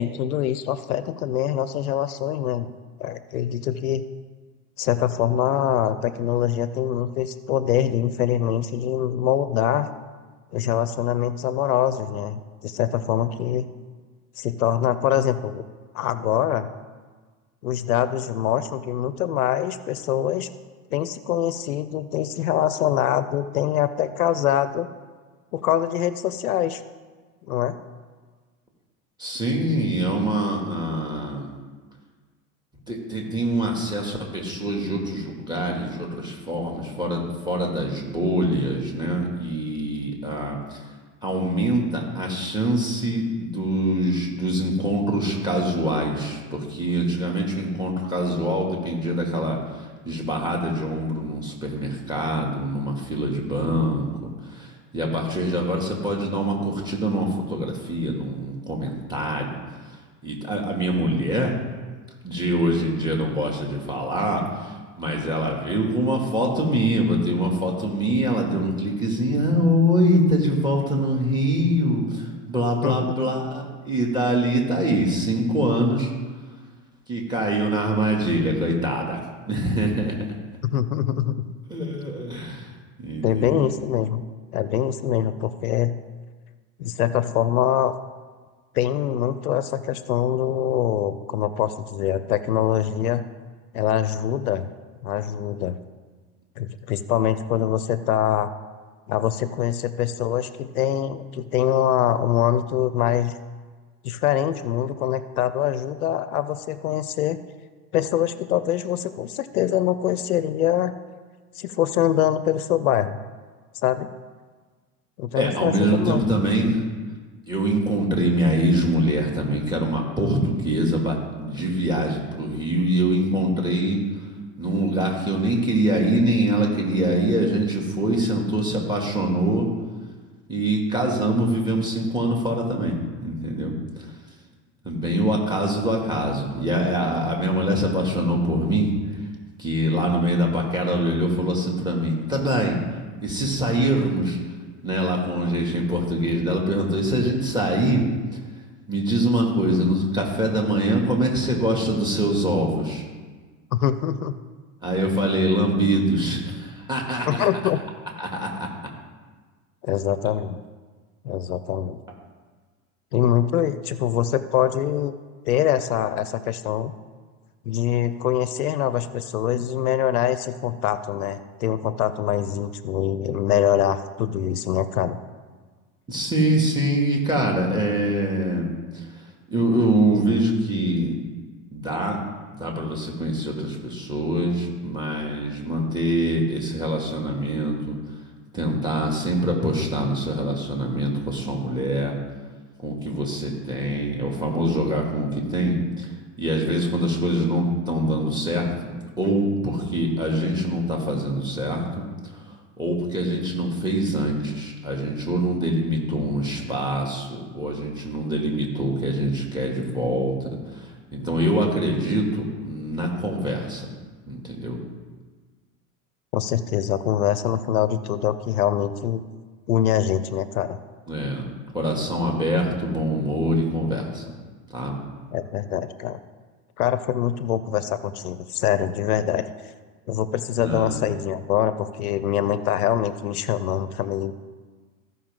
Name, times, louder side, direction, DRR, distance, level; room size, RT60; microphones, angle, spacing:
voice 1, 0.0-2.7 3.0-4.0 4.8-9.9 10.5-13.7 14.4-15.6 15.9-16.7 17.6-20.5 20.9-24.9 25.5-26.8 27.5-27.8 72.8-73.4 80.6-81.5 83.2-84.2 84.5-86.0 86.8-87.9 88.7-93.2 93.7-94.6 95.0-95.8 96.6-98.5 99.1-103.3 104.0-107.4 107.9-110.9 111.6-113.2 113.8-114.1 115.2-116.2 153.7-154.4 157.3-157.8 159.8-160.6 161.2-162.0 163.1-165.1 165.5-166.9 167.7-175.2 216.3-219.2 219.7-220.8 225.3-226.2 226.8-229.5 230.1-234.3, left 11 dB, 90° left, 14 dB, 0.6 m, -24 dB
voice 2, 29.2-31.5 32.9-40.8 41.2-59.6 60.2-61.6 62.2-76.1 77.1-80.3 81.7-82.7 83.0-83.7 115.3-116.8 117.5-124.0 124.6-129.7 130.5-134.1 134.8-138.9 139.6-142.8 143.2-144.4 144.8-148.0 148.9-153.0 154.8-157.5 158.2-158.7 176.1-179.1 179.5-181.1 181.7-182.2 182.5-188.0 188.5-192.2 192.8-196.1 196.4-202.0 202.8-210.9 211.1-213.9 214.3-214.8 221.1-221.5 221.7-224.2 224.7-225.0 230.6-231.0, right 1 dB, 10° right, 0 dB, 2.3 m, -24 dB
15.0 x 5.5 x 3.7 m, 1.4 s
hypercardioid pair, 100°, 43 cm